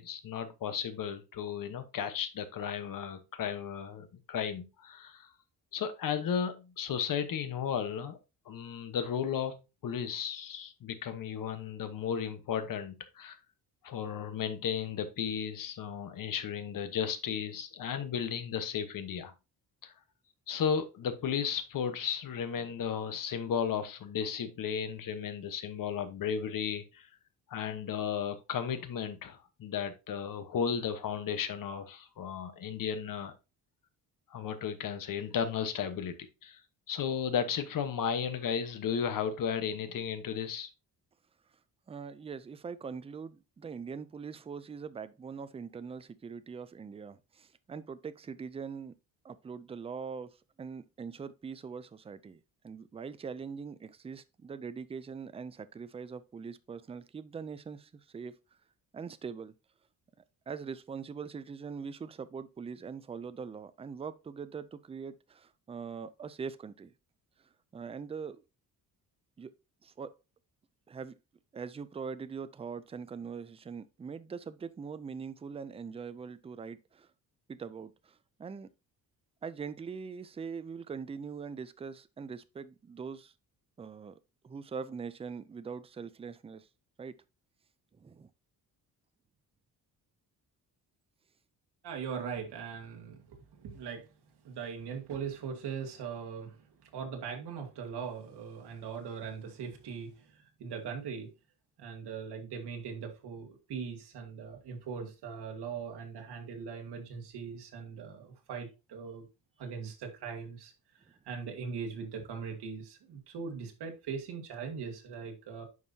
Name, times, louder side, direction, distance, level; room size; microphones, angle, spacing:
voice 1, 0.0-5.3 5.7-8.2 8.5-9.6 9.8-13.4 13.8-19.3 19.8-19.9 20.5-27.1 27.5-33.3 34.3-36.2 36.4-36.6 36.9-40.7, left 7 dB, 55° left, 1.1 m, -34 dB
voice 2, 41.9-48.9 49.2-50.3 50.6-58.3 58.9-59.5 60.5-66.9 67.7-68.4 69.4-69.5 69.8-70.1 70.9-71.1 71.5-77.1 77.5-78.7 79.4-83.3 83.8-84.2 84.4-86.7 87.0-87.1 88.0-88.3, right 6 dB, 15° right, 0.3 m, -42 dB
voice 3, 91.8-94.1 94.4-101.3 101.8-109.3 109.6-110.7 111.3-115.7, right 6 dB, 80° right, 2.0 m, -40 dB
9.5 x 5.4 x 2.7 m
wide cardioid pair, 170°, 39 cm